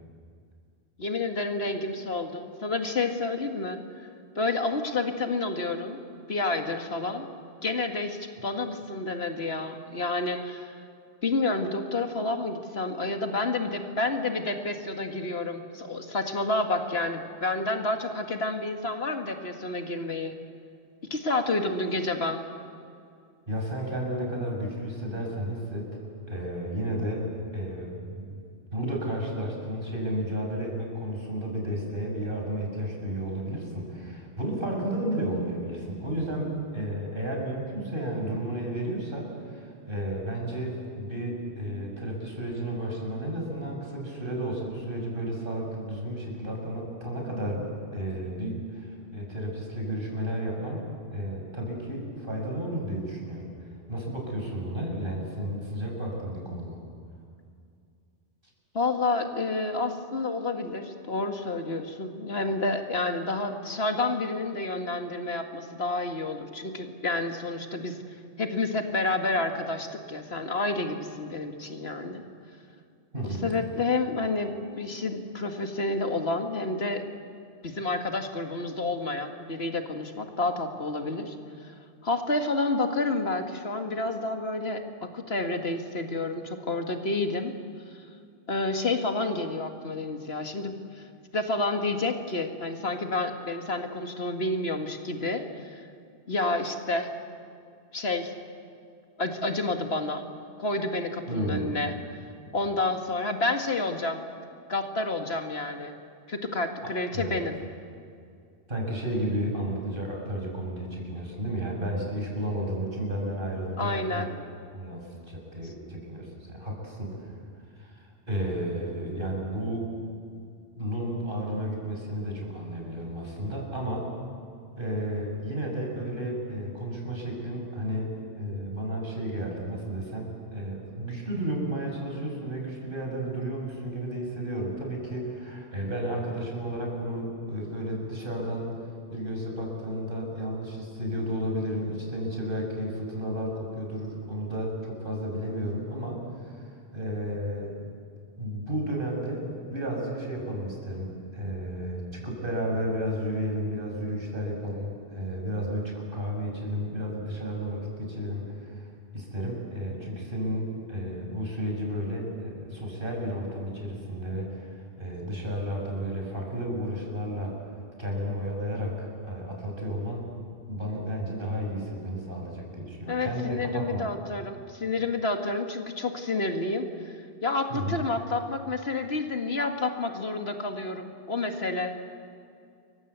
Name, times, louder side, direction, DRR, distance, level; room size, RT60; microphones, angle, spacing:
voice 1, 1.0-4.1 4.4-6.0 6.3-7.3 7.6-10.8 11.2-20.4 21.1-22.4 58.7-68.0 68.4-72.2 73.2-77.1 77.6-81.4 81.6-81.7 82.0-87.5 87.9-88.0 88.5-91.1 91.3-95.8 96.3-97.1 97.9-98.3 99.2-100.2 100.6-102.0 102.5-104.2 104.7-105.9 106.3-107.6 113.8-114.3 173.1-181.9, left 2 dB, 65° left, 5 dB, 2.3 m, -29 dB
voice 2, 23.5-25.9 26.3-27.3 27.5-28.4 28.7-53.5 53.9-56.8 73.1-73.6 101.3-101.8 106.8-107.4 108.7-114.3 114.7-117.3 117.8-119.9 120.8-124.1 124.7-138.7 139.1-146.7 146.9-147.9 148.4-158.8 159.1-167.6 168.0-174.1 177.7-178.0, equal, 50° right, 0 dB, 6.3 m, -32 dB
29.5 x 23.5 x 8.2 m, 2.3 s
omnidirectional pair, 1.1 m